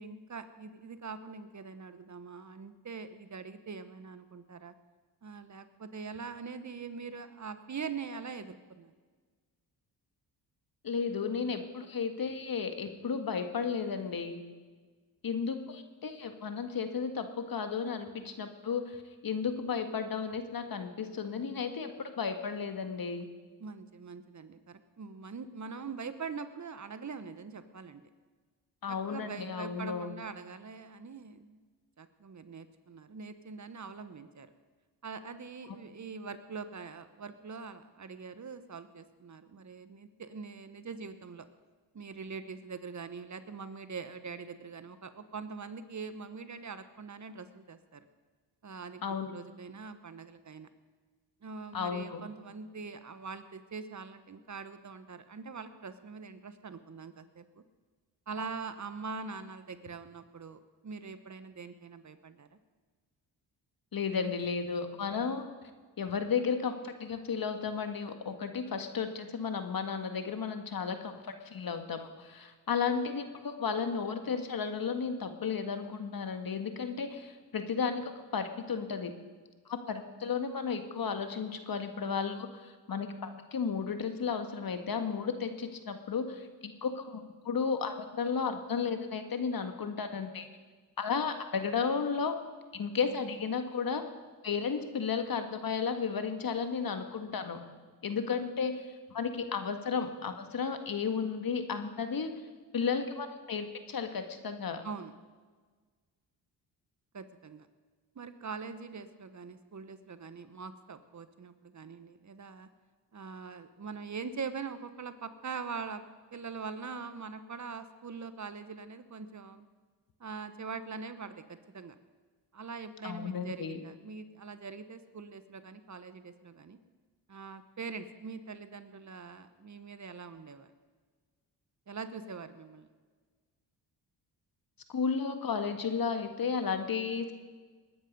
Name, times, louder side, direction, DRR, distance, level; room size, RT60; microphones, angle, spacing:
voice 1, 0.0-4.7 5.2-8.9 23.6-28.0 28.9-31.6 32.0-34.5 35.0-41.5 41.9-48.1 48.6-50.7 51.4-57.4 58.3-62.6 104.8-105.1 107.1-107.7 108.1-112.7 113.1-116.0 116.3-119.7 120.2-122.0 122.5-126.8 127.3-130.7 131.9-132.9, right 5 dB, 40° right, 11 dB, 1.1 m, -43 dB
voice 2, 10.8-14.4 15.2-23.3 28.8-30.1 49.0-49.3 51.7-52.2 58.4-58.5 63.9-65.4 66.0-79.1 79.7-90.5 91.0-92.4 92.7-94.0 94.4-97.6 98.0-102.3 102.7-104.8 123.0-123.8 134.9-137.3, left 6 dB, 50° left, 7 dB, 1.7 m, -33 dB
20.0 x 9.5 x 5.4 m, 1.4 s
cardioid pair, 65°, 45 cm